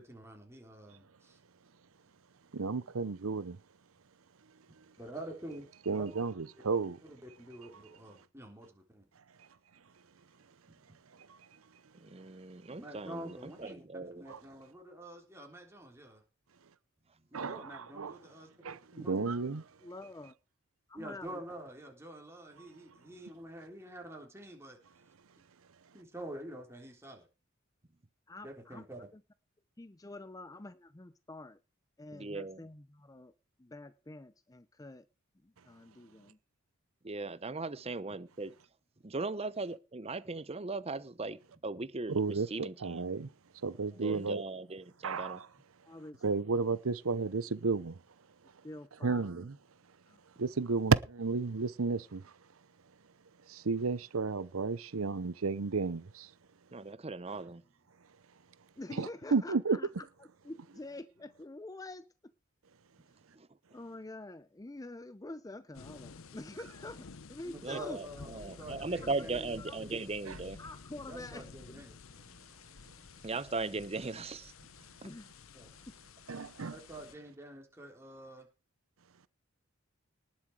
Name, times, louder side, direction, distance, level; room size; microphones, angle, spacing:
voice 1, 0.0-1.4 5.0-6.1 7.1-9.0 12.8-16.2 17.3-18.5 19.0-19.2 20.9-24.8 25.9-27.3 28.4-29.1 67.4-70.0 71.1-71.9 75.5-75.7 76.7-78.5, right 1 dB, 10° right, 3.7 m, -47 dB
voice 2, 2.5-3.6 5.9-7.0 11.3-11.4 14.3-14.4 17.3-18.2 18.6-19.6 22.6-22.7 42.1-43.3 43.6-44.4 45.0-45.5 46.2-48.0 49.0-49.5 50.4-52.3 53.5-56.3 59.0-59.8 70.3-70.4 76.3-76.8, right 4 dB, 80° right, 0.7 m, -32 dB
voice 3, 12.0-13.3 13.6-14.2 32.1-32.6 37.0-38.5 39.0-41.4 41.6-42.2 42.5-43.1 44.0-45.4 56.7-57.6 67.6-70.6 73.2-74.5, right 3 dB, 30° right, 0.7 m, -38 dB
voice 4, 18.9-20.3 20.9-21.4 28.3-28.8 29.1-29.2 29.8-31.6 32.0-33.3 33.6-35.1 35.4-36.4 37.8-38.0 44.1-44.4 45.8-46.2 48.6-49.5 50.1-50.2 58.8-62.1 63.7-68.0 69.0-69.1 69.6-69.9 70.6-71.5 75.0-75.3 75.9-76.0, left 2 dB, 15° left, 0.5 m, -47 dB
sound 1, 65.7-77.2, left 4 dB, 75° left, 0.8 m, -52 dB
19.0 x 7.3 x 4.8 m
head